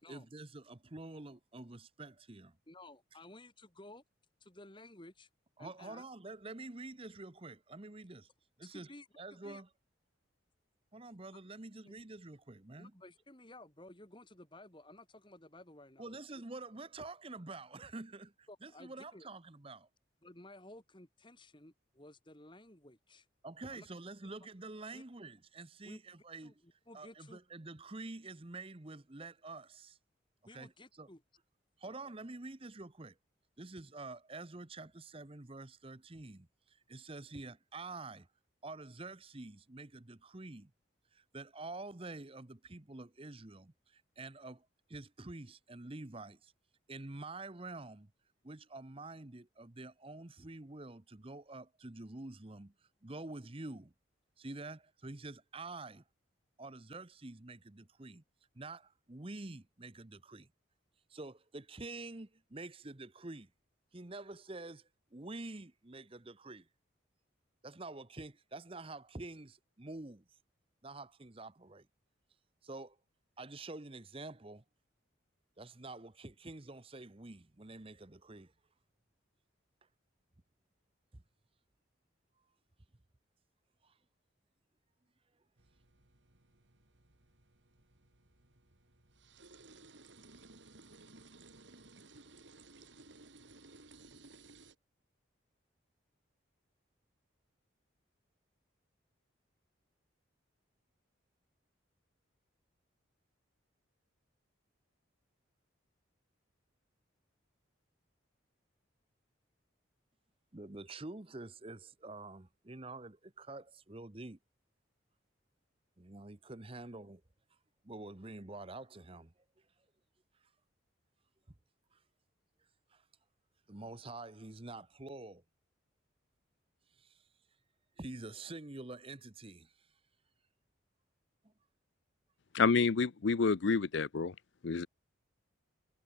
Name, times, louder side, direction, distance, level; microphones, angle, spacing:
voice 1, 0.1-2.6 5.6-8.3 8.6-8.9 9.2-9.7 10.9-12.9 16.0-19.9 23.4-26.5 26.9-30.0 30.5-31.1 31.8-33.1 33.6-38.3 38.6-40.7 41.1-46.5 46.9-48.1 48.4-52.7 53.0-53.9 54.4-56.0 56.6-58.2 58.5-60.5 61.1-63.5 63.9-66.7 67.6-70.2 70.8-71.9 72.6-73.0 73.4-74.6 75.6-78.5 81.1-81.2 83.8-83.9 110.5-114.4 116.0-117.2 117.8-119.3 121.9-122.0 122.9-123.1 123.7-125.4 126.9-127.3 128.0-129.9 131.4-131.5, right 2 dB, 30° right, 0.9 m, -47 dB
voice 2, 2.7-4.0 4.4-5.3 5.6-6.0 8.6-9.6 11.8-11.9 12.8-16.4 18.5-19.3 20.2-23.3 23.7-23.9 24.9-25.0 25.8-26.0 26.4-27.4 30.5-31.2 31.8-32.1, left 1 dB, 25° left, 2.6 m, -55 dB
sound 1, 85.6-94.8, right 3 dB, 65° right, 3.0 m, -58 dB
voice 3, 132.5-134.3 134.6-134.9, left 4 dB, 65° left, 0.5 m, -29 dB
head